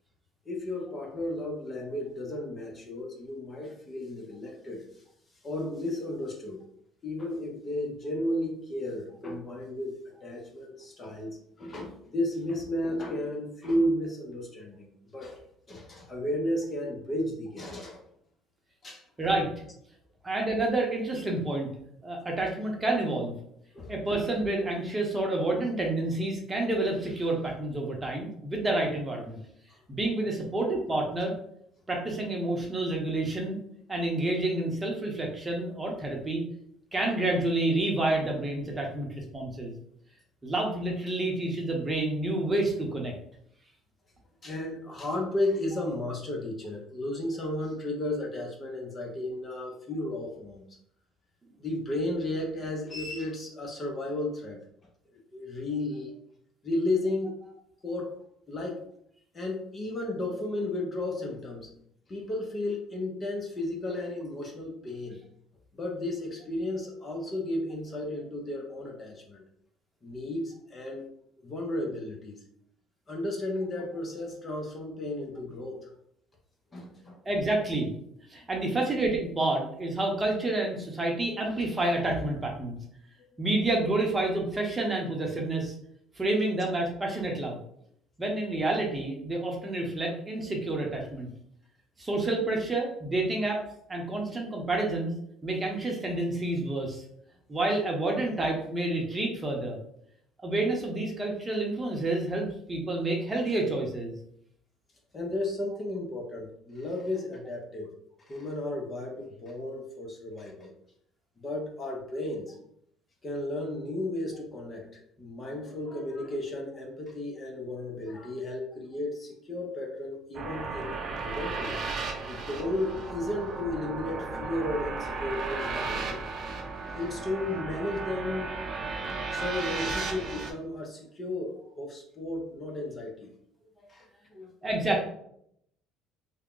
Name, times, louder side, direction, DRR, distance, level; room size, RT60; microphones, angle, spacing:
voice 1, 0.4-4.8 5.4-6.6 7.0-15.4 15.7-18.0 18.8-19.0 23.7-23.9 44.4-50.7 51.6-54.6 55.1-56.1 56.6-57.4 57.8-58.1 58.5-58.8 59.3-61.7 62.1-65.2 65.7-69.4 70.0-71.1 71.4-72.4 73.1-75.9 76.7-77.2 78.4-78.5 83.2-83.3 105.1-107.9 108.2-110.7 111.4-112.5 113.2-114.9 115.2-121.8 122.3-126.2 126.9-128.6 129.3-133.3 133.8-134.0 134.3-134.5, left 1 dB, 30° left, 0 dB, 0.9 m, -33 dB
voice 2, 19.2-19.5 20.2-21.7 22.0-23.3 23.9-29.4 29.9-31.3 31.9-33.6 33.9-36.4 36.9-39.7 40.4-43.1 77.2-77.9 78.3-82.8 83.4-85.7 86.2-87.6 88.2-91.3 92.0-93.6 93.9-95.1 95.4-97.0 97.5-99.8 100.4-104.1 134.6-135.0, right 2 dB, 20° right, 0 dB, 0.9 m, -29 dB
sound 1, 120.3-130.5, right 3 dB, 45° right, 0.8 m, -35 dB
3.5 x 2.3 x 3.8 m, 0.70 s
cardioid pair, 105°, 0 cm